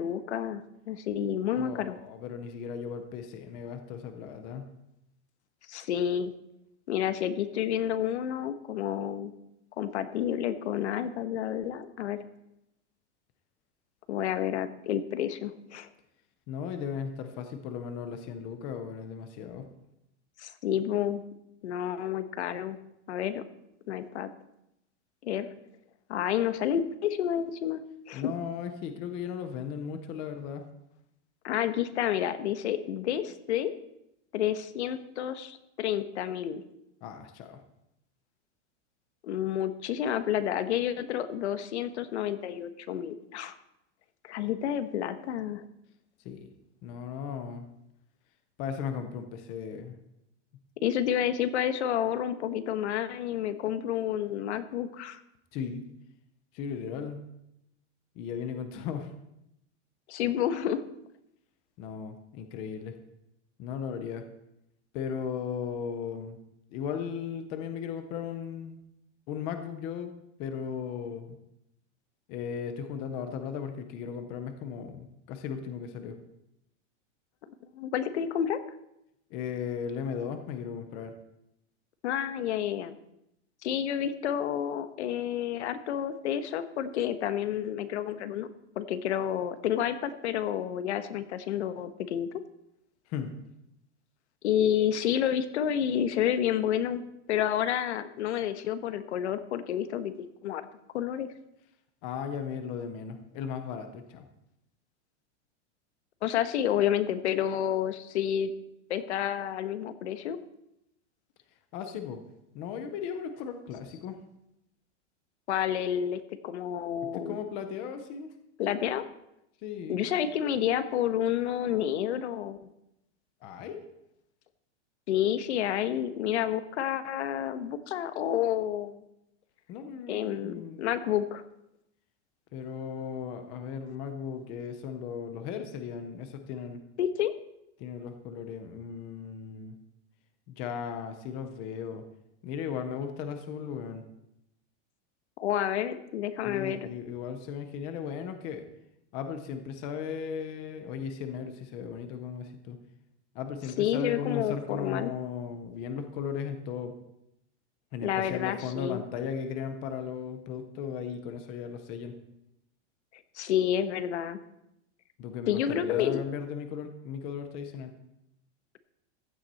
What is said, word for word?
lucas, así, muy, muy caro. No, pero ni siquiera yo para el P C me gasto esa plata. Sí, mira, si aquí estoy viendo uno como compatible con iPad, bla, bla, bla. A ver, voy a ver a- el precio. No, y deben estar fácil por lo menos las cien lucas, o es demasiado. Sí, bu, no, muy caro. A ver, un iPad Air. Ay, no sale el precio más encima. No, es que creo que ya no los venden mucho, la verdad. Ah, aquí está, mira, dice desde trescientos treinta mil. Ah, chao. Muchísima plata. Aquí hay otro doscientos noventa y ocho mil. Caleta de plata. Sí, no, no. Para eso me compré un P C. Y eso te iba a decir, para eso ahorro un poquito más y me compro un MacBook. Sí, sí, literal. Y ya viene con todo. Sí, pues. No, increíble. No lo haría. Pero igual también me quiero comprar un, un MacBook yo, pero eh, estoy juntando harta plata porque el que quiero comprarme es como casi el último que salió. ¿Cuál te querés comprar? Eh, el M dos me quiero comprar. Ah, ya, ya, ya. Sí, yo he visto eh, hartos de esos porque también me quiero comprar uno. Porque quiero, tengo iPad, pero ya se me está haciendo pequeñito. Y sí, lo he visto y se ve bien bueno. Pero ahora no me decido por el color porque he visto que tiene como hartos colores. Ah, ya vi lo de menos. El más barato, chao. O sea, sí, obviamente, pero si está al mismo precio. Ah, sí, pues. No, yo me iría por el color clásico. ¿Cuál el este Este es como como plateado, sí. plateado? Yo Sí. sabía que me iría por uno negro. Ay. Sí, sí hay. Mira, busca, busca o No, em, pero, MacBook. pero, a ver, MacBook, que son los, los Air serían, esos tienen, Sí, sí. tienen los colores. mm, ya, sí los veo. Mira, igual me gusta el azul, weón. O a ver, I- déjame i- ver. Igual se ven geniales. Bueno, que Apple siempre sabe. Oye, sí, el negro sí se ve bonito, como decís tú. Apple siempre Sí, se sabe ve cómo como usar formal. como bien los colores en todo. En La especial los verdad, fondos de sí. pantalla que crean para los productos, ahí con eso ya los sellan. Sí, es verdad. Lo que me Sí, yo creo que costaría me, cambiar de mi color, mi color tradicional.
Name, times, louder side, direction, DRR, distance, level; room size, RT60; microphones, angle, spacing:
voice 1, 0.0-1.9 5.7-6.3 6.9-9.3 9.8-12.2 14.1-15.9 20.4-21.2 21.6-22.8 23.1-23.4 23.9-24.3 25.2-25.5 26.1-27.8 28.1-28.3 31.4-33.7 34.3-36.6 39.2-43.5 44.2-45.6 50.8-55.2 60.1-60.8 77.7-78.6 82.0-82.9 83.6-88.5 88.8-92.3 94.4-97.0 97.3-100.6 100.9-101.3 106.2-108.5 108.9-110.4 115.5-117.4 118.6-119.0 119.9-122.6 125.1-129.0 130.1-131.4 137.0-137.3 145.4-146.9 153.8-155.1 158.0-159.0 163.3-164.4 165.5-166.2, left 10 dB, 70° left, 11 dB, 1.2 m, -29 dB
voice 2, 1.6-4.7 16.5-19.7 28.1-30.6 37.0-37.6 46.2-46.5 46.8-47.7 48.6-50.0 55.5-55.9 56.5-57.2 58.2-59.1 61.8-63.0 63.6-64.2 64.9-66.4 66.7-68.8 69.3-70.1 70.4-71.4 72.3-76.2 79.3-81.1 93.1-93.4 102.0-104.3 111.7-112.2 112.5-114.2 117.0-118.3 119.6-120.0 123.4-123.8 129.7-130.9 132.5-136.8 137.8-139.8 140.5-142.0 142.4-144.0 146.4-148.7 149.1-152.8 153.3-157.0 157.9-162.1 165.2-168.0, left 7 dB, 15° left, 7 dB, 0.5 m, -36 dB
15.5 x 12.0 x 4.2 m, 0.83 s
supercardioid pair, 180°, 36 cm